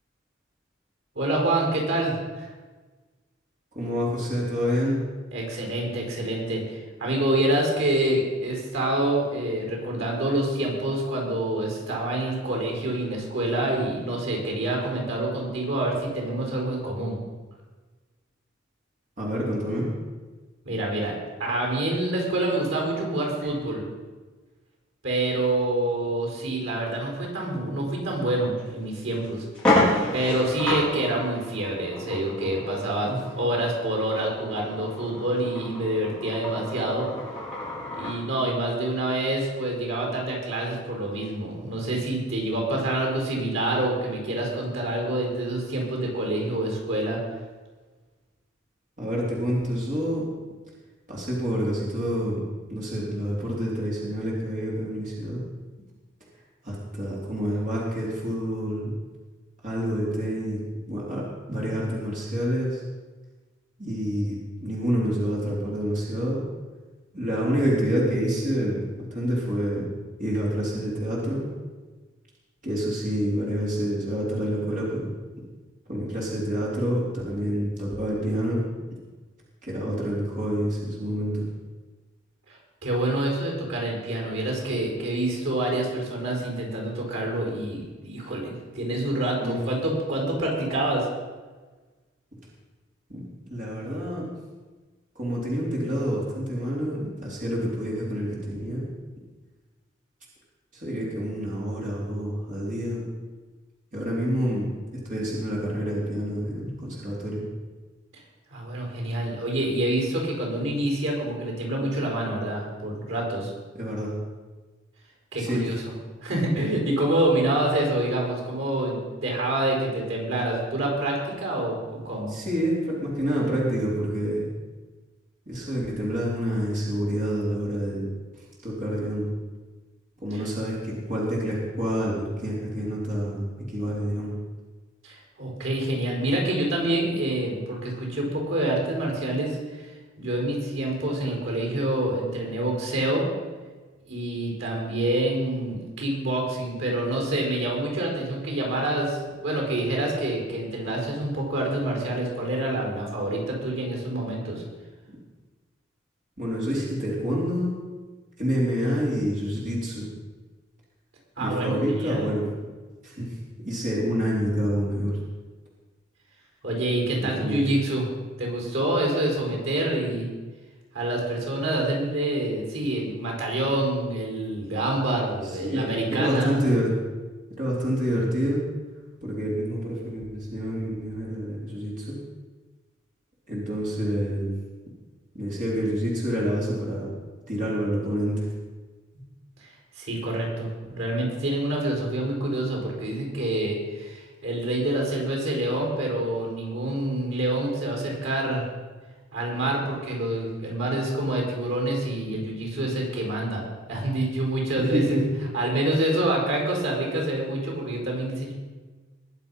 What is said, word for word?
Hola Juan, ¿qué tal? ¿Cómo va, José? ¿Todo bien? Excelente, excelente. Amigo, vieras que he estado eh, recordando los tiempos cuando estaba en el colegio y en la escuela y no sé, quería comentarlo contigo a ver si tenemos algo en común. A ver, contame. Mira, mira, a mí en la escuela me gustaba mucho jugar fútbol, pero sí, la verdad no fue tan, bu- no fui tan bueno en mis tiempos. Pero sí que era muy fiebre, en serio, que pasaba horas por horas jugando fútbol y me divertía demasiado. Y no, y más de una vez, pues llegaba tarde a clases por lo mismo. No sé si te llegó a pasar algo similar o que me quieras contar algo de, de esos tiempos de colegio o escuela. A ver, te cuento. Yo pasé por casi todo, no sé, los deportes tradicionales que había acá en mi ciudad. Hasta como el básquet, fútbol, algo de tenis, bueno, a- varias artes marciales. Y ninguno me llevó a atrapar demasiado. La única actividad que hice bastante fue ir a clases de teatro. Que eso sí, varias veces llegaba tarde a la escuela por, por mi clase de teatro. También tocaba el piano, que era otro de mis hobbies en su momento. Qué bueno eso de tocar el piano. Vieras que, que he visto varias personas intentando tocarlo y, híjole, tiene su rato. Mm, ¿Cuánto, cuánto practicabas? La verdad, como tenía un teclado bastante malo, hacía lo que podía con el que tenía. Yo diría que una hora o dos al día. Y ahora mismo estoy haciendo la carrera de piano en el conservatorio. Ah, bueno, genial. Oye, y he visto que cuando uno inicia como que le tiembla mucho la mano, ¿verdad? Por ratos. Es verdad. Qué Sí, curioso. ¿Y cómo dominabas eso, digamos? ¿Cómo dejaba de que te temblaras? ¿Pura práctica o, o cómo? sí, es pr- más que nada práctica porque eso de que temblar es una inseguridad a la hora de tocar, digamos. Como no sabes que, cuál tecla es cuál, qué, a qué nota equivale, digamos. Ok, genial. Mira que yo también, eh, porque escuché un poco de artes marciales, yo en mis tiempos en el colegio entrené boxeo y también kickboxing, pero no sé, me llamó mucho la atención que llamaras, bueno, que dijeras que, que entrenaste un poco de artes marciales. ¿Cuál era la, la favorita tuya en esos momentos? Bueno, yo hice taekwondo, M M A y jiu-jitsu. Ah, Mi bueno, favorita, genial. bueno, hice un año de cada uno igual. Oye, ¿y qué tal Depende. Jiu-Jitsu? ¿Te gustó eso de someter y a las personas hacerle, sí, el matallón, el ámbar, Sí, la era bastante, americana? diver- era bastante divertido porque el mismo profe que me enseñaba a mí era de jiu-jitsu. Entonces me decía que el jiu-jitsu era la base para tirarlo al oponente. Sí, correcto. Realmente tienen una filosofía muy curiosa porque dicen que el rey de la selva es el león, pero ningún león se va a acercar al mar porque lo- el mar es como de tiburones y el jiu-jitsu es el que manda. Han dicho muchas veces. Al menos eso acá en Costa Rica se ve mucho porque yo también hice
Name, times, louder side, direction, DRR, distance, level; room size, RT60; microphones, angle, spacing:
voice 1, 1.1-2.5 5.3-17.2 20.6-23.9 25.0-29.4 30.1-37.1 37.9-47.2 82.8-91.1 108.5-113.5 115.3-115.8 116.2-122.3 130.3-130.4 135.0-139.9 140.2-143.3 144.1-154.6 161.4-162.3 166.6-168.0 168.4-170.3 170.9-176.6 189.6-189.7 190.0-198.7 199.3-203.6 203.9-208.5, right 1 dB, 80° right, 0 dB, 4.8 m, -27 dB
voice 2, 3.7-5.0 19.2-19.9 33.1-33.2 49.0-50.3 51.1-52.4 52.7-55.4 56.6-58.9 59.6-60.6 60.9-61.2 61.5-62.8 63.8-66.4 67.1-69.9 70.2-71.5 72.6-75.1 75.9-78.6 79.6-81.4 89.4-89.6 93.1-94.3 95.2-98.8 100.7-103.0 103.9-104.7 105.0-107.4 113.7-114.1 115.4-115.7 121.9-124.5 125.5-128.1 128.3-129.3 130.2-134.3 156.4-157.7 158.4-160.0 161.4-162.4 163.0-163.3 163.6-165.2 167.2-167.6 175.4-176.9 177.6-178.6 179.2-182.2 183.5-184.5 185.3-187.1 187.5-188.5 204.0-204.1 204.9-205.2, equal, 40° right, -5 dB, 3.9 m, -28 dB
sound 1, 28.6-28.7 29.1-29.2 29.5-38.2, left 1 dB, 5° left, 4.8 m, -30 dB
21.5 x 7.6 x 5.6 m, 1.3 s
head